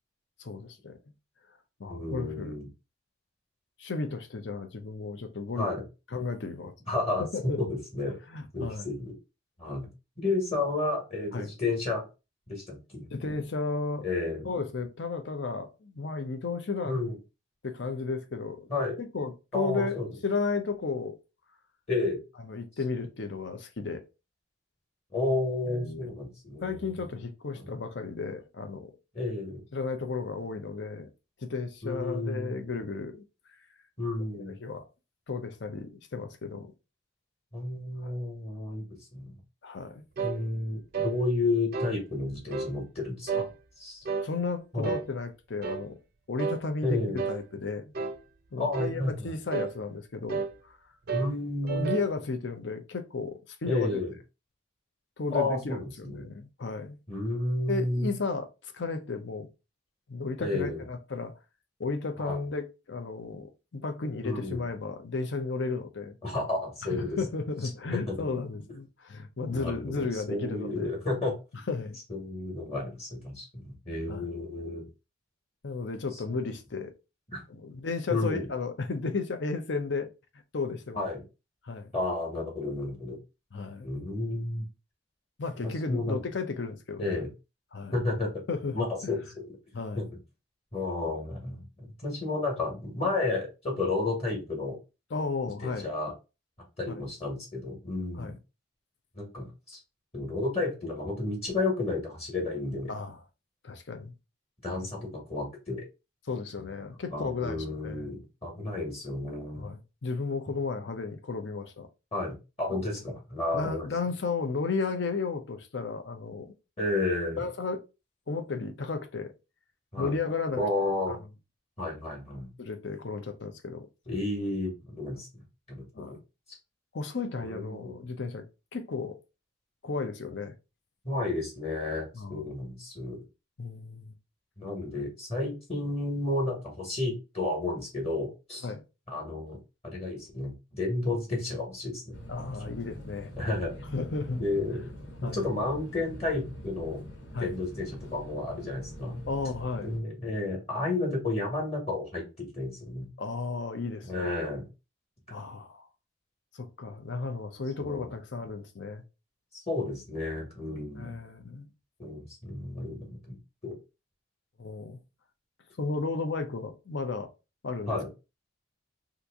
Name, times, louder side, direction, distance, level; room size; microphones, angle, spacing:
voice 1, 0.4-0.9 1.8-2.6 3.8-5.7 6.1-6.7 7.3-7.6 8.3-8.9 11.3-11.5 13.1-14.1 14.4-17.0 17.6-18.7 19.0-21.2 22.5-24.0 25.6-26.1 26.6-28.9 29.7-31.1 31.4-33.2 34.3-34.8 35.3-36.7 38.0-38.2 39.6-40.0 43.3-43.5 44.2-46.0 46.3-47.9 48.5-50.8 51.6-54.0 55.2-57.0 57.7-59.5 60.1-61.3 61.8-66.2 66.9-70.9 71.7-72.0 74.1-74.3 75.6-76.9 77.5-80.1 80.5-81.0 81.6-81.9 83.5-83.9 85.4-87.2 87.7-87.9 88.5-88.8 89.7-90.1 95.1-95.9 96.9-97.1 98.2-98.4 102.9-103.2 103.6-104.1 104.8-104.9 106.3-108.1 109.6-111.9 112.7-113.0 113.5-116.5 117.4-117.8 118.3-119.3 120.0-120.6 122.6-123.9 125.9-126.2 126.9-128.4 128.7-129.2 129.8-130.5 132.1-132.5 133.6-134.1 138.6-138.8 142.3-143.3 143.9-144.4 145.2-145.4 147.3-147.6 149.3-149.9 153.2-154.3 155.3-155.9 156.6-159.0 161.0-161.7 164.6-165.0 165.8-167.3 167.6-168.0, left 4 dB, 70° left, 0.6 m, -34 dB
voice 2, 1.9-2.7 5.5-5.8 6.9-8.1 8.5-9.1 9.6-9.9 10.2-11.3 11.6-12.0 12.5-13.1 14.0-14.5 16.9-17.2 18.7-18.9 19.5-20.1 21.9-22.2 25.1-27.1 27.5-27.7 29.1-29.6 31.8-32.5 34.0-34.5 37.5-38.8 39.1-39.3 40.2-43.5 43.8-44.0 44.7-44.9 46.8-47.2 48.6-49.3 51.1-51.9 53.7-54.1 55.3-56.3 57.1-58.1 60.4-60.8 62.2-62.4 64.2-64.6 66.2-67.2 67.9-68.2 69.5-71.4 72.1-74.8 76.3-76.4 77.3-77.4 78.1-78.5 80.9-81.2 81.9-83.2 83.8-84.6 85.6-86.2 87.0-87.3 87.9-88.4 88.7-89.6 90.0-90.1 90.7-94.8 95.6-96.1 96.8-98.3 99.1-99.8 100.1-102.9 104.6-105.8 107.1-109.7 112.1-113.9 116.8-117.4 119.9-120.1 120.6-121.2 121.8-122.5 124.1-126.0 127.4-127.9 131.0-133.2 134.6-138.7 139.1-139.6 139.8-142.7 143.4-143.7 144.4-144.9 145.2-147.0 147.4-149.3 149.8-153.1 154.0-154.6 157.8-158.1 159.5-161.2 162.0-163.4 163.6-163.8 167.9-168.1, left 2 dB, 35° left, 1.2 m, -32 dB
sound 1, 40.2-40.4 40.9-41.2 41.7-42.0 42.5-42.7 43.3-43.5 44.1-44.3 44.8-45.1 45.6-45.9 46.4-46.6 47.2-47.4 47.9-48.2 48.7-49.0 49.5-49.7 50.3-50.5 51.1-51.3 51.7-52.1, right 5 dB, 55° right, 0.5 m, -31 dB
sound 2, 142.1-150.0, equal, 85° left, 1.4 m, -44 dB
2.9 x 2.5 x 3.5 m
head